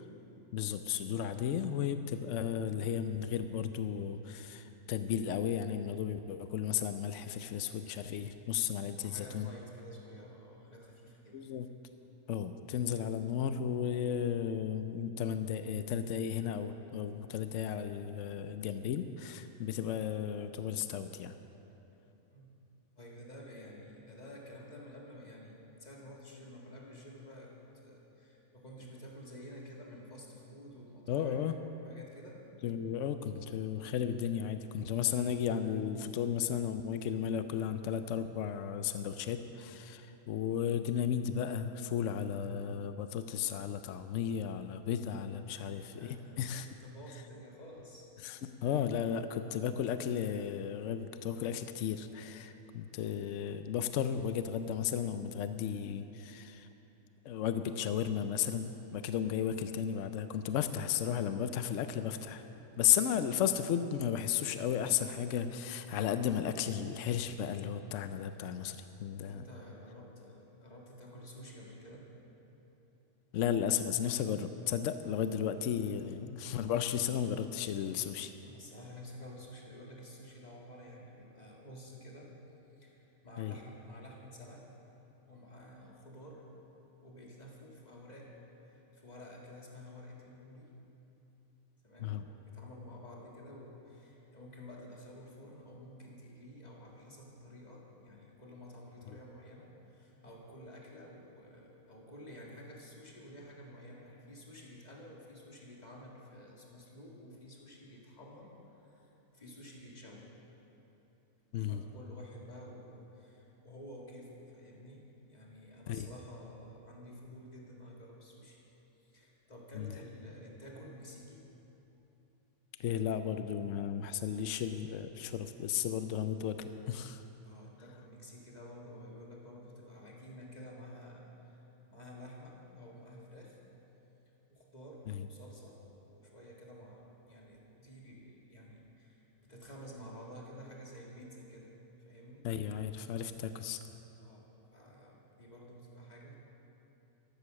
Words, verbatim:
بالظبط صدور عادية، وهي بتبقى اللي هي من غير برضو تتبيل قوي، يعني الموضوع بيبقى كله مثلا ملح فلفل اسود مش عارف ايه، نص معلقة زيت حاجات زيتون. لايت كده صغيرة، اه حاجات خفيفة كده. بالظبط. اه تنزل على النار و تمن دقايق تلات دقايق هنا او او تلات دقايق على الجنبين، بتبقى تعتبر استوت يعني. طيب ده ده يعني ده ده الكلام ده من قبل ما يعني من ساعة ما رحت الجيم، من قبل الجيم بقى كنت ما كنتش بتاكل زينا كده من الفاست فود اه والمطاعم اه وحاجات كده؟ اه كنت خارب الدنيا عادي، كنت مثلا اجي على الفطار مثلا او واكل الملا كلها عن تلات اربع سندوتشات، وديناميت بقى فول على بطاطس على طعمية على بيض على مش عارف ايه. كنت مبوظ الدنيا خالص. اه لا لا كنت باكل اكل غير، كنت باكل اكل كتير. كنت بفطر واجي اتغدى مثلا او متغدي وجبة شاورما مثلا، بعد كده أقوم جاي واكل تاني بعدها. كنت بفتح الصراحة لما بفتح في الأكل بفتح. بس أنا الفاست فود ما بحسوش قوي أحسن حاجة، على قد ما الأكل الحرش بقى اللي هو بتاعنا ده بتاع المصريين طب ده. انت جربت جربت تاكل سوشي قبل كده؟ لا للأسف، بس نفسي أجرب تصدق لغاية دلوقتي اربعة وعشرين سنة ما جربتش السوشي. الصراحة أنا نفسي أجرب السوشي ده. بيقول لك السوشي ده عبارة يعني بيبقى رز كده مع أي. لحم مع لحمة سمك ومع خضار، وبيتلفوا في أوراق، في ورقة كده اسمها ورقة النوري. تمام. اه وبيتعملوا مع بعض كده و... يعني ممكن بقى تدخله الفرن أو ممكن تقليه، أو على حسب الطريقة، يعني كل مطعم وليه طريقة معينة، أو كل أكلة و... أو كل يعني حاجة في السوشي وليها حاجة معينة. يعني في سوشي بيتقلى، وفي سوشي بيتعمل في مسلوق، وفي سوشي بيتحمر، وفي سوشي بيتشوى. أمم. فكل واحد بقى و... وهو وكيفه، فاهمني؟ يعني أنا أي. الصراحة عندي فضول جدا إن أنا أجرب السوشي. طب كلت ال- التاكو المكسيكي؟ إيه لا برضو ما ما حصليش الشرف، بس برضو هموت واكل. اه التاكو المكسيكي ده برضه بيقول لك برضه بتبقى عجينة كده، معاها معاها لحمة أو معاها فراخ وخضار أي. وصلصة وشوية كده مع يعني دي ال- يعني بتتخبز مع بعضها كده، حاجة زي البيتزا كده، فاهمني؟ أيوة عارف عارف التاكوس. اه فدي برضه بتبقى حاجة.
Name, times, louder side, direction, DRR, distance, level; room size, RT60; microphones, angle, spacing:
voice 1, 0.5-9.5 11.3-11.7 12.3-21.3 31.1-31.6 32.6-46.7 48.2-56.7 57.2-62.4 62.8-69.4 73.3-78.3 83.4-83.5 92.0-92.3 111.5-111.8 115.9-116.1 119.8-119.9 122.8-127.2 135.1-135.3 142.4-143.8, left 9 dB, 70° left, 9 dB, 0.9 m, -34 dB
voice 2, 8.9-11.4 22.3-22.5 23.0-32.4 45.1-48.1 57.5-57.7 69.3-72.1 78.4-82.4 82.8-84.7 85.3-86.5 87.0-88.3 88.6-90.7 91.8-110.3 111.6-118.6 119.0-121.4 127.4-131.6 131.9-133.6 134.5-141.8 142.1-142.5 144.2-146.3, equal, 30° left, -2 dB, 2.1 m, -51 dB
13.0 x 12.0 x 6.3 m, 3.0 s
omnidirectional pair, 1.4 m